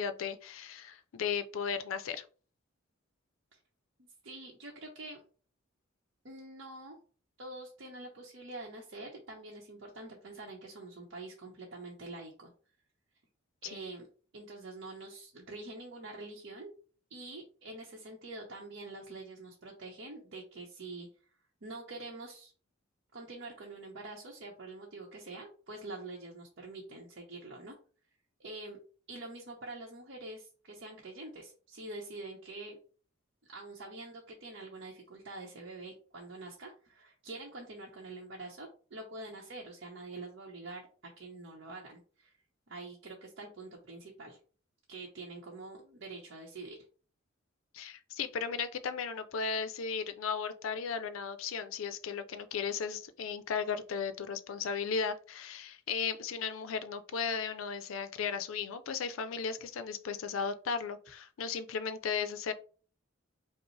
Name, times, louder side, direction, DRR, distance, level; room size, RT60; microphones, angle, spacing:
voice 1, 0.0-2.2 13.7-13.8 47.7-62.5, left 6 dB, 80° left, 11 dB, 0.4 m, -35 dB
voice 2, 4.0-5.2 6.2-7.0 7.4-12.5 13.6-14.1 14.3-16.7 17.1-21.1 21.6-22.5 23.1-27.7 28.4-28.8 29.1-32.8 33.5-40.8 41.2-42.3 42.7-44.4 44.9-46.8, right 2 dB, 60° right, -2 dB, 0.8 m, -46 dB
5.1 x 2.0 x 3.1 m, 0.39 s
head